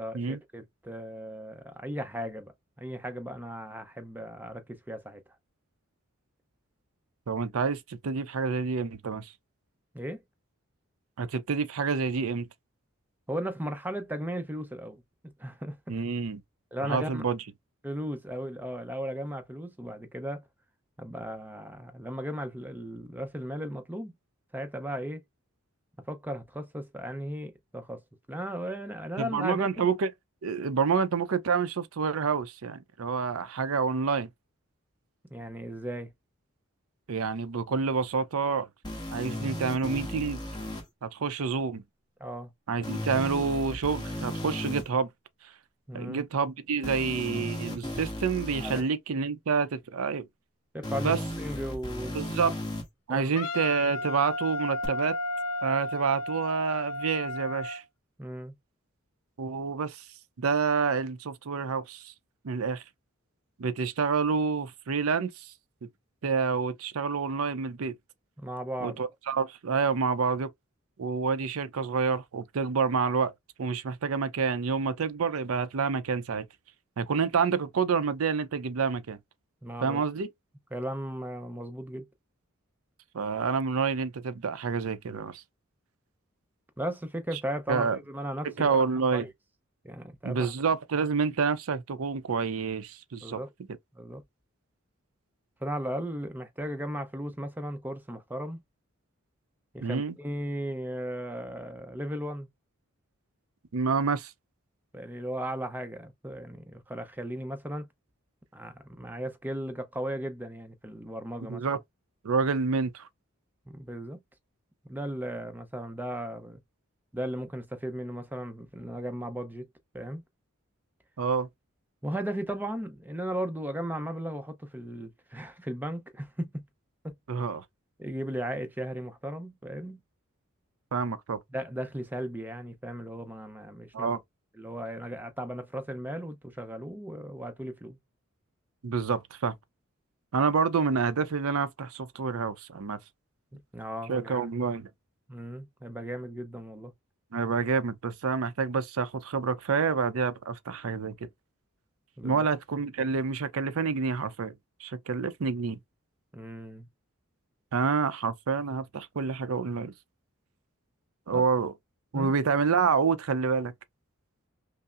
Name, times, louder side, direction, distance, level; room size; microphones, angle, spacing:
voice 1, 0.0-2.5 2.8-5.2 9.9-10.2 13.3-15.0 15.4-15.8 16.7-17.2 17.8-20.4 21.0-24.1 24.5-25.2 26.1-28.0 28.3-29.9 35.3-36.1 42.2-42.5 45.9-46.2 48.6-48.8 50.7-52.5 53.1-53.3 58.2-58.5 68.4-69.0 79.6-80.0 80.7-82.1 86.8-88.8 89.1-89.3 89.8-90.5 93.2-93.5 93.9-94.2 95.6-98.6 99.7-102.5 104.9-107.9 108.5-111.6 113.7-114.2 114.8-116.6 117.1-119.7 119.9-120.2 122.0-126.6 127.0-127.1 128.0-130.0 131.5-134.1 134.6-138.0 143.5-144.5 145.3-146.9 152.2-152.5 156.3-156.9 161.3-161.5 162.1-162.3, equal, 10° right, 0.5 m, -36 dB
voice 2, 7.3-9.3 11.2-12.5 15.9-16.4 16.8-17.4 29.2-30.1 30.4-34.3 37.1-38.7 39.1-40.4 41.0-41.8 42.7-45.1 45.9-50.3 51.0-51.2 52.1-52.5 53.1-55.2 55.6-57.8 59.4-60.0 60.4-62.1 62.4-62.8 63.6-65.5 66.2-68.0 68.8-70.5 71.0-73.3 73.6-76.5 77.0-79.2 79.8-80.3 83.1-85.4 87.7-88.0 88.6-89.3 90.2-93.4 99.8-100.2 103.7-104.3 111.5-111.8 112.2-113.1 121.2-121.5 127.3-127.6 130.9-131.4 133.9-134.2 138.8-139.5 140.3-143.0 144.1-144.9 147.3-151.1 152.2-154.5 154.8-155.8 157.7-159.9 161.3-161.7 162.1-163.7, right 5 dB, 75° right, 0.5 m, -28 dB
sound 1, 38.8-40.8 42.8-44.8 46.8-48.8 50.8-52.8 54.8-54.9, left 1 dB, 20° left, 1.2 m, -35 dB
Wind instrument woodwind instrument, 53.4-57.8, left 1 dB, 90° left, 0.4 m, -33 dB
5.4 x 2.0 x 2.4 m
head